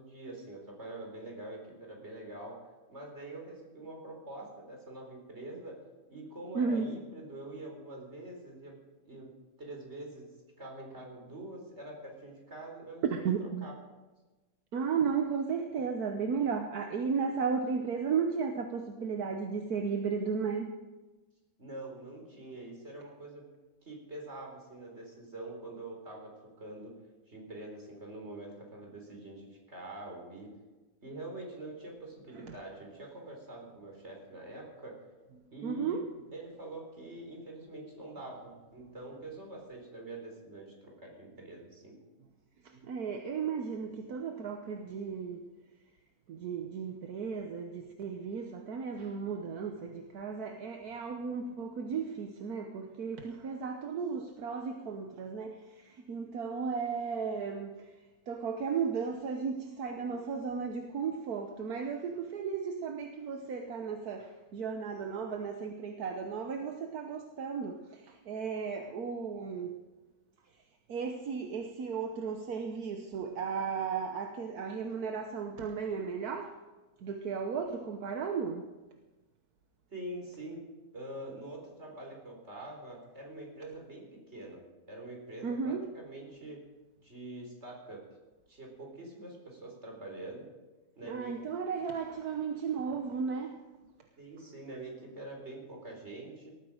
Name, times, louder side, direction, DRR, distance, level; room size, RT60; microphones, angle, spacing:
voice 1, 0.0-2.6 2.9-5.8 6.1-8.7 9.0-9.3 9.6-10.3 10.6-13.7 21.6-23.4 23.8-26.3 26.6-26.9 27.3-30.5 31.0-35.0 35.5-36.0 36.3-41.9 79.9-80.6 80.9-84.0 84.3-84.6 84.9-86.6 87.0-88.0 88.5-90.5 91.0-91.4 94.2-96.5, right 2 dB, 45° right, 1 dB, 4.5 m, -45 dB
voice 2, 6.5-6.9 13.1-13.7 14.7-20.7 32.3-32.4 35.6-36.0 42.6-45.4 46.3-57.9 58.3-69.8 70.9-76.5 77.0-78.7 85.4-85.9 91.0-93.6, right 6 dB, 75° right, 4 dB, 1.5 m, -35 dB
18.5 x 14.0 x 5.0 m, 1.2 s
omnidirectional pair, 1.6 m